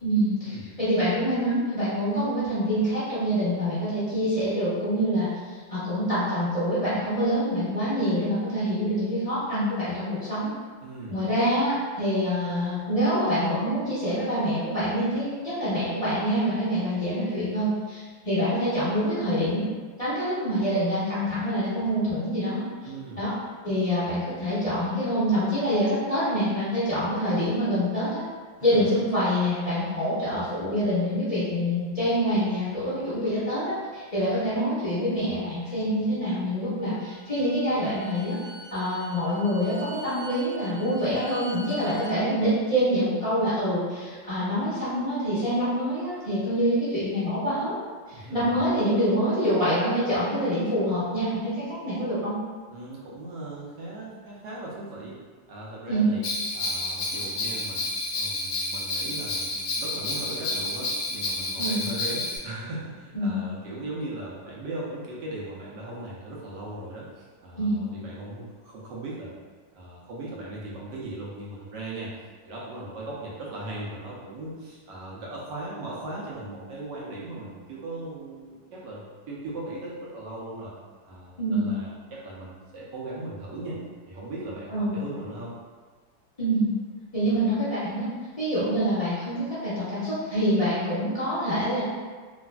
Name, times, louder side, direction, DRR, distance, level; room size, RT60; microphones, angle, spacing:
voice 1, 0.0-10.5 11.1-19.6 20.0-22.6 23.2-23.3 23.6-28.2 28.6-38.4 38.7-47.7 48.1-52.4 55.9-56.1 61.6-61.8 63.1-63.5 67.5-67.9 81.4-81.8 84.7-85.0 86.4-86.7 87.1-88.1 88.4-91.8, equal, 20° left, -14 dB, 1.2 m, -26 dB
voice 2, 10.8-11.2 22.9-23.3 28.6-28.8 48.1-48.7 52.7-55.2 55.5-56.3 56.5-69.3 69.7-72.1 72.4-79.0 79.3-80.7 81.0-83.8 84.1-85.5, right 2 dB, 70° right, -6 dB, 1.1 m, -38 dB
Bowed string instrument, 36.8-42.2, right 1 dB, 60° left, 0.4 m, -45 dB
Bell, 56.2-62.4, left 2 dB, 75° left, 1.1 m, -30 dB
3.2 x 2.4 x 2.2 m, 1.5 s
omnidirectional pair, 2.2 m